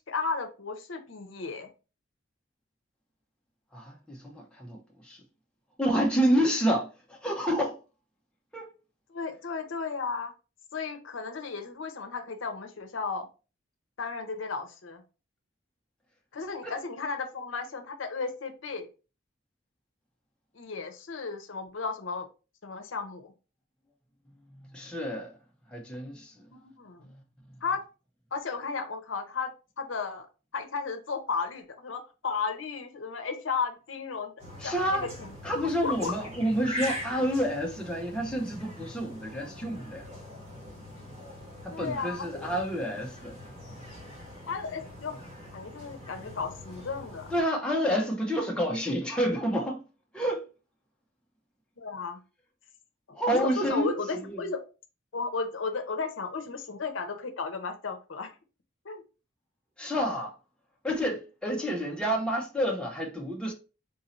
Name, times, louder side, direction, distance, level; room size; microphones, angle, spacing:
voice 1, 0.1-1.7 9.1-10.3 10.7-13.3 14.0-15.0 16.3-18.9 20.5-22.3 22.6-23.3 26.5-27.1 27.6-27.8 28.3-30.3 30.5-34.3 34.6-36.3 41.7-42.5 44.5-45.2 45.5-47.3 51.8-52.2 53.1-54.6 55.1-58.3 58.8-59.0, left 4 dB, 70° left, 0.6 m, -34 dB
voice 2, 3.7-4.8 5.0-5.2 5.8-7.8 8.5-8.7 16.6-16.7 24.7-25.3 25.7-26.3 34.6-35.1 35.4-40.0 41.6-43.4 47.3-49.8 50.1-50.4 53.2-54.0 54.3-54.4 59.8-60.3 60.8-63.5, equal, 5° left, 0.6 m, -29 dB
sound 1, 34.4-47.4, left 1 dB, 35° right, 1.7 m, -42 dB
4.0 x 2.7 x 2.9 m
head